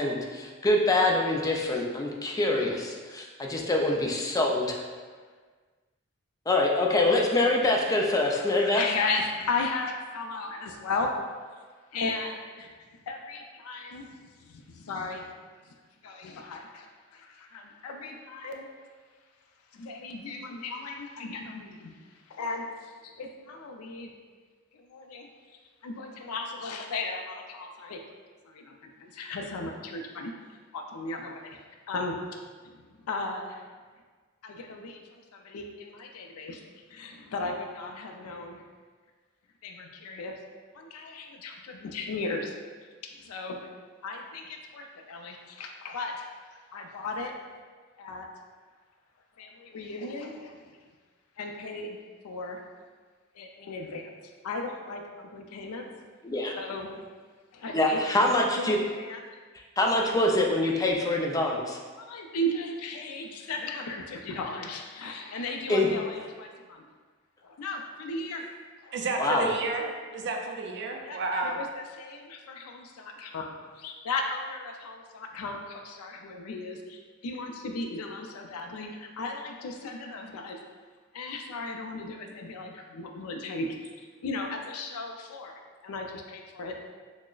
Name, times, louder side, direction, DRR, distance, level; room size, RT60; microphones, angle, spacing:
voice 1, 0.0-4.7 6.5-8.8 56.2-56.5 57.7-58.8 59.8-61.8 65.7-65.9 69.2-69.5, left 2 dB, 15° left, 0 dB, 0.3 m, -25 dB
voice 2, 8.2-11.1 11.9-12.8 13.1-15.3 15.6-15.7 16.0-18.7 19.7-24.1 24.7-25.3 25.8-28.0 28.4-30.3 30.7-32.4 32.6-33.6 34.4-36.6 36.9-38.6 39.6-40.4 40.7-42.6 43.2-43.7 44.0-47.4 48.0-48.3 49.4-50.9 51.4-52.0 52.2-52.6 53.3-55.9 56.5-57.0 57.5-59.2 60.1-60.4 60.6-60.8 62.0-66.8 67.4-68.5 68.8-68.9 71.0-80.6 81.1-83.7 84.0-85.5 85.8-86.7, left 3 dB, 85° left, 3 dB, 0.4 m, -36 dB
voice 3, 68.9-69.9 70.1-71.6, right 3 dB, 55° right, 1 dB, 0.4 m, -31 dB
6.0 x 2.0 x 2.3 m, 1.5 s
head